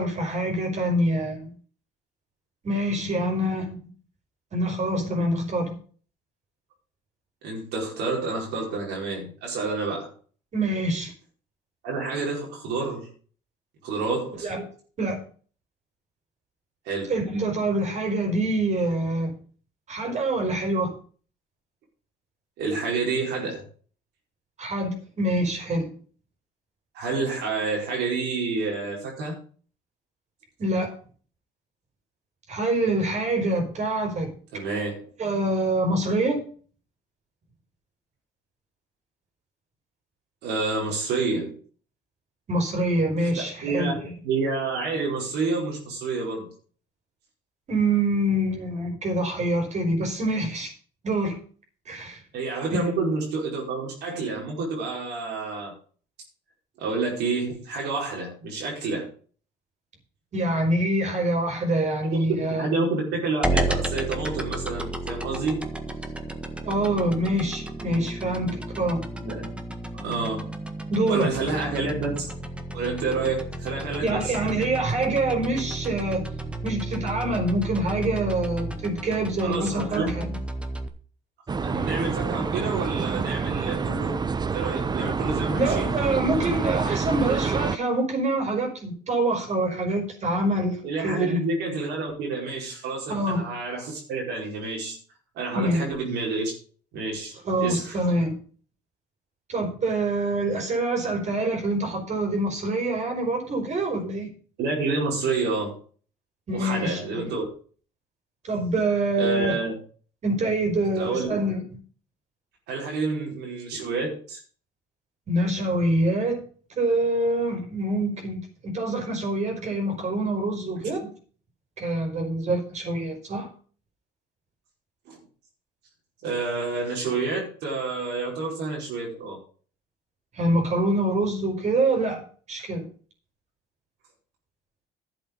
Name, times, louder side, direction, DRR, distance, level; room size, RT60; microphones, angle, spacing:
voice 1, 0.0-1.5 2.6-3.8 4.5-5.7 10.5-11.1 14.4-14.7 15.0-15.2 17.1-19.3 19.9-20.9 24.6-25.9 30.6-30.9 32.5-34.3 35.2-36.4 42.5-44.1 47.7-50.7 51.0-51.4 51.9-52.2 52.7-52.9 60.3-62.7 66.6-69.0 70.9-71.3 74.0-76.2 76.6-80.3 85.5-91.4 93.1-93.5 95.5-95.8 97.5-98.3 99.5-104.3 106.5-107.4 108.4-109.6 110.2-111.6 115.3-116.4 116.8-121.1 121.8-123.5 130.3-132.2 132.5-132.9, right 1 dB, 45° right, 4 dB, 5.3 m, -25 dB
voice 2, 7.4-10.1 11.8-13.1 13.8-14.5 16.8-17.1 22.6-23.7 26.9-29.4 34.5-35.1 40.4-41.6 43.2-43.9 44.2-46.5 52.3-55.7 56.8-59.1 62.1-65.7 69.2-69.5 69.9-70.5 71.1-72.2 72.7-74.3 79.4-80.1 81.6-84.2 84.5-85.9 90.8-95.0 95.3-96.5 96.9-97.3 97.6-98.0 104.6-105.8 106.5-107.5 109.1-109.7 110.9-111.4 112.7-114.4 125.1-125.2 126.2-129.4, right 3 dB, 80° right, -2 dB, 4.9 m, -29 dB
sound 1, 63.4-80.9, right 2 dB, 5° right, 1.7 m, -32 dB
sound 2, 81.5-87.8, right 5 dB, 25° right, 0.7 m, -27 dB
11.5 x 7.8 x 5.3 m, 0.41 s
cardioid pair, 110°, 17 cm